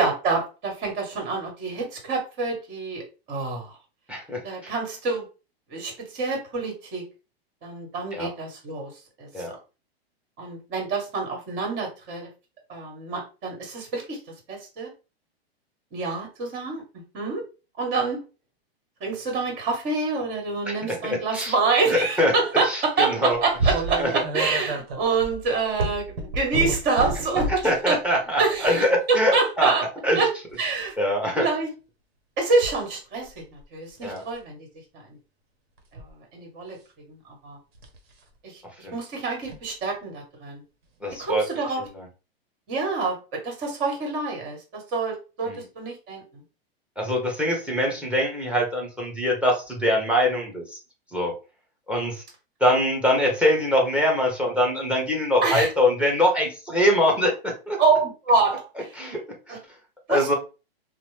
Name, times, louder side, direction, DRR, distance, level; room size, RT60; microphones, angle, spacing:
voice 1, 0.0-3.7 4.4-5.3 5.7-7.0 7.6-8.9 9.2-9.3 10.4-12.3 12.7-14.2 14.5-14.9 15.9-16.8 17.1-17.4 17.8-18.2 19.0-28.0 28.4-29.8 30.1-30.9 31.4-31.7 32.4-34.7 34.9-35.0 35.9-36.0 36.3-36.8 37.1-37.6 38.4-38.6 38.9-40.6 41.2-41.8 42.7-46.2 55.4-55.7 57.8-58.9 59.5-59.6 60.1-60.3, right 4 dB, 35° right, 0 dB, 1.6 m, -26 dB
voice 2, 4.1-4.7 8.1-8.3 9.3-9.5 20.7-21.5 21.9-22.3 22.7-23.4 24.0-24.1 27.3-29.7 30.0-30.2 31.0-31.5 34.0-34.2 38.8-38.9 41.0-41.4 41.9-42.0 45.5-45.6 47.0-50.8 51.1-51.3 51.9-52.2 52.6-57.8 59.0-59.2 59.5-59.6 60.1-60.3, equal, 5° right, 1 dB, 1.1 m, -23 dB
sound 1, 23.6-27.7 28.4-28.7 30.5-30.9 32.6-32.8 33.3-33.6 34.1-34.3 35.8-36.1 37.8-38.0 39.5-39.6 41.1-41.2 41.9-42.0, right 2 dB, 75° right, 1.0 m, -29 dB
2.8 x 2.1 x 3.3 m, 0.31 s
hypercardioid pair, 125°, 31 cm